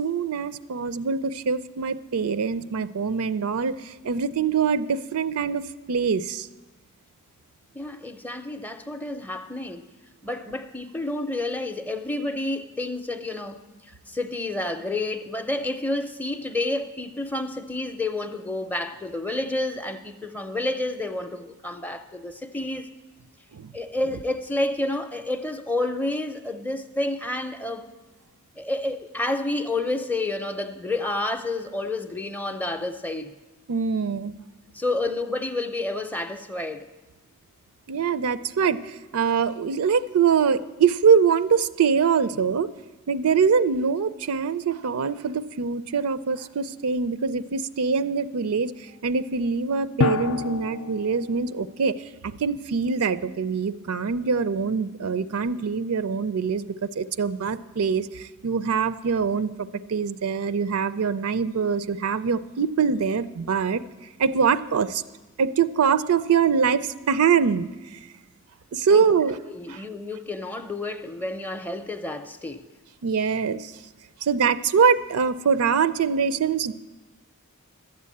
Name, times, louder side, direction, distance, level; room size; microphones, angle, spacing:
voice 1, 0.0-5.6 5.9-6.5 23.5-23.7 33.7-34.3 37.9-42.7 43.1-48.7 49.0-51.9 52.2-63.8 64.2-65.0 65.4-67.7 68.7-69.4 69.7-69.8 73.0-73.7 74.2-76.7, right 6 dB, 75° right, 0.5 m, -23 dB
voice 2, 7.7-9.9 10.2-22.9 23.7-27.9 28.6-33.3 34.7-36.9 68.9-69.0 69.5-72.7, left 2 dB, 5° left, 0.5 m, -29 dB
Drum, 46.7-46.8 50.0-51.8, left 5 dB, 60° left, 0.4 m, -28 dB
11.5 x 7.5 x 8.4 m
head